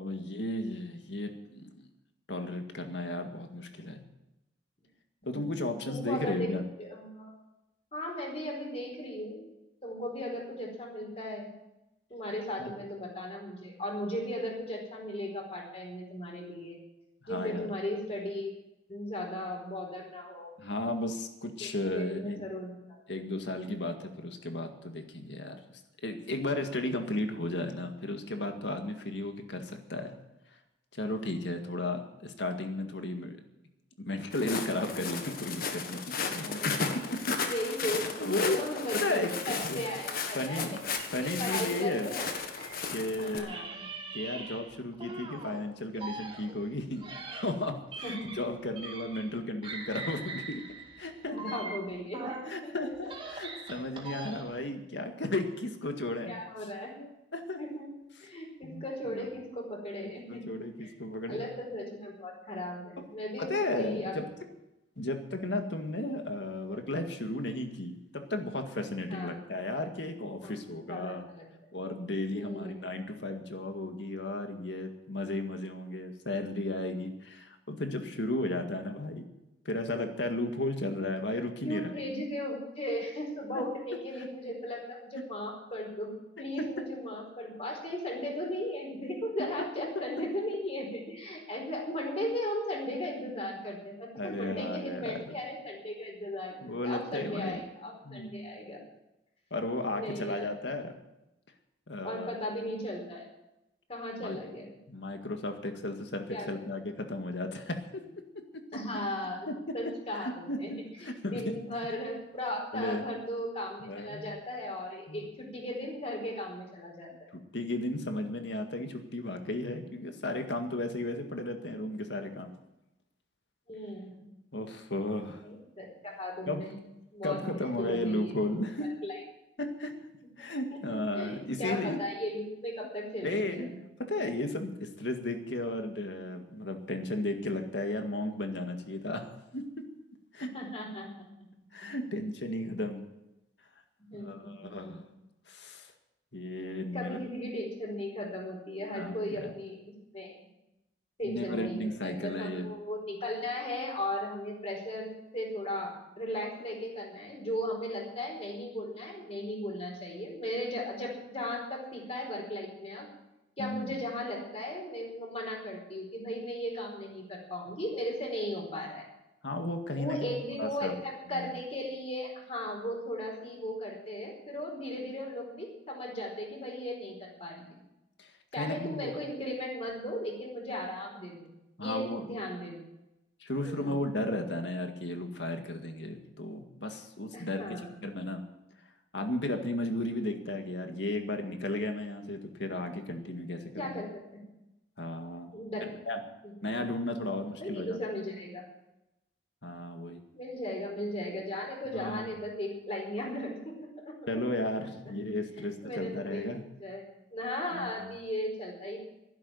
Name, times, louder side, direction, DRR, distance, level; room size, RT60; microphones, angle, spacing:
voice 1, 0.0-1.9 2.3-4.0 5.3-6.6 12.6-12.7 17.2-17.7 20.6-22.4 23.1-30.2 30.9-33.4 34.0-36.5 38.2-38.6 39.0-39.8 40.3-40.8 41.1-42.1 42.9-43.6 44.1-47.0 47.3-47.8 48.0-50.6 51.0-51.6 52.5-56.3 57.0-57.6 58.6-59.3 60.3-61.4 63.4-64.3 65.0-71.3 71.7-79.3 79.7-82.1 83.5-83.6 86.6-86.9 89.6-89.7 94.2-95.4 96.6-97.6 98.0-98.5 99.5-101.0 101.9-102.3 104.2-104.4 104.9-108.0 108.7-108.8 109.5-109.6 110.2-110.8 111.1-111.6 112.7-113.0 113.8-114.3 115.1-115.2 117.3-122.5 124.5-125.4 126.5-126.6 127.2-128.9 129.6-129.9 130.4-132.0 133.2-133.7 134.1-139.7 140.3-140.5 141.7-143.0 144.1-145.0 145.5-145.9 146.3-147.2 148.9-149.5 151.2-152.7 163.6-163.9 169.4-170.9 171.3-171.6 178.2-178.3 178.6-179.1 181.8-182.2 183.4-187.6 188.0-188.5 189.1-194.0 195.0-195.5 196.1-196.2 196.6-198.0 199.6-200.2 201.9-202.2 204.3-206.7 207.7-208.1, left 1 dB, 80° left, 6 dB, 2.0 m, -34 dB
voice 2, 5.2-6.5 6.8-7.3 7.9-9.4 9.8-11.5 12.1-16.8 17.3-18.5 18.9-20.5 21.6-23.0 36.4-36.7 37.2-40.6 41.4-42.4 43.1-43.9 48.0-48.3 51.3-52.9 56.2-56.9 57.6-57.9 58.2-60.9 61.3-64.2 69.1-69.3 70.4-70.5 70.9-71.5 72.3-72.7 81.6-96.5 96.8-98.8 99.9-100.5 102.0-103.3 103.9-104.7 106.3-106.5 108.7-109.5 109.7-110.7 111.0-117.3 123.7-124.3 125.4-126.7 127.1-128.3 129.0-129.2 130.4-130.5 130.9-133.8 140.5-141.3 141.8-141.9 144.1-145.0 146.9-149.8 150.1-150.4 151.2-163.1 163.6-169.0 170.0-177.7 178.5-181.5 181.8-182.8 183.6-184.0 187.3-188.1 193.8-194.1 194.3-194.4 195.5-195.9 197.6-198.7 200.3-203.7 204.0-204.1 205.0-205.1 205.6-206.4 206.8-207.0 207.3-209.0, left 1 dB, 35° left, 0 dB, 4.6 m, -37 dB
Walk footsteps, 34.3-43.4, left 5 dB, 55° left, 1.6 m, -35 dB
Children's Toy Animal Sounds, 40.9-43.0 43.4-45.6 45.9-49.4 49.6-52.5 52.9-54.6, right 3 dB, 30° right, 2.1 m, -42 dB
12.0 x 10.5 x 9.1 m, 0.91 s
head